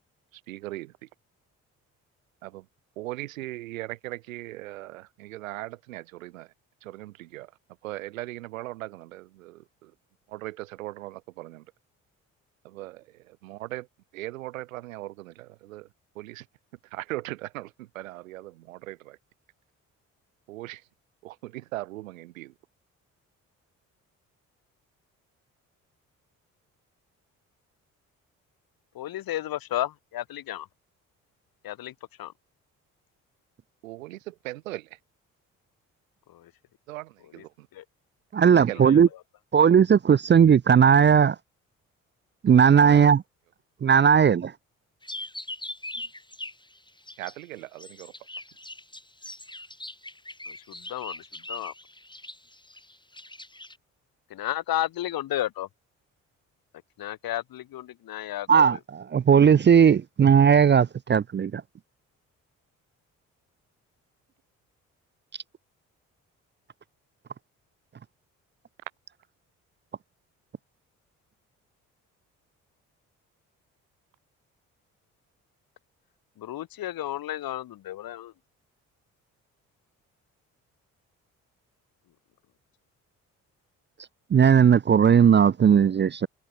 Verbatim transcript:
Speaker ഇരുത്തി. അപ്പം police ഈ ഇടയ്ക്കിടയ്ക്ക് എനിക്കൊന്ന് ആടത്തിനെയാണ് ചൊറിയുന്നത്, ചൊറിഞ്ഞുകൊണ്ടിരിക്കുക. അപ്പോൾ എല്ലാവരും ഇങ്ങനെ ബഹളം ഉണ്ടാക്കുന്നുണ്ട്, മോഡറേറ്റേഴ്സ് ഇടപെടണം എന്നൊക്കെ പറഞ്ഞുണ്ട്. അപ്പോൾ മോഡറേ ഏത് മോഡറേറ്ററാണെന്ന് ഞാൻ ഓർക്കുന്നില്ല, അത് പോലീസ് താഴോട്ട് ഇടാനുള്ള പല അറിയാതെ മോഡറേറ്ററാക്കി. പോലീസ് പോലീസ് ആ റൂം അങ്ങ് എൻഡ് ചെയ്തു. പോലീസ് ഏത് പക്ഷമാ? കാത്തലിക് ആണോ? കാത്തലിക് പക്ഷമാണോ? പോലീസ് പെന്തമല്ലേ? ഇതാണെന്ന് എനിക്ക് തോന്നുന്നു. അല്ല, പോലീസ് പോലീസ് ക്രിസ്ത്യൻക്ക് കനായ ജ്ഞാനായ ജ്ഞാനായ അല്ലേ? കാത്തലിക് അല്ല, അതെനിക്ക് ഉറപ്പാണ്. ശുദ്ധമാണ്, ശുദ്ധമാണ്. പിന്നെ കാത്തലിക് ഉണ്ട് കേട്ടോ, കാത്തലിക് ഉണ്ട്. ആ പോലീസ് ജ്ഞായ കാത്തലിക്ക. ബ്രൂച്ചിയൊക്കെ ഓൺലൈൻ കാണുന്നുണ്ട്. എവിടെയാണ്? ഞാൻ എന്നെ കുറെ നാളത്തിന് ശേഷം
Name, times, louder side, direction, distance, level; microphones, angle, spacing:
voice 1, 0.3-1.1 2.4-2.7 3.0-6.5 6.8-7.5 7.8-9.9 10.3-11.7 12.6-13.9 14.1-15.9 16.1-16.5 16.8-19.2 20.5-20.9 21.2-22.5 33.8-35.0 36.9-37.7 38.5-38.9 42.7-43.1 46.0-46.1 47.2-48.1, right 18 dB, 85° right, 1.2 m, -39 dB
voice 2, 28.9-30.7 31.6-32.3 36.3-36.5 37.4-37.5 37.7-37.8 38.5-38.6 38.9-39.0 50.5-51.7 54.3-55.7 57.0-58.8 76.4-78.3, left 13 dB, 60° left, 2.1 m, -33 dB
voice 3, 38.3-39.1 39.5-41.4 42.4-43.2 43.8-44.5 58.5-61.6 84.3-86.3, right 7 dB, 30° right, 0.6 m, -17 dB
sound 1, 45.0-47.4 47.8-53.8, left 1 dB, 10° left, 7.7 m, -41 dB
hypercardioid pair, 45°, 39 cm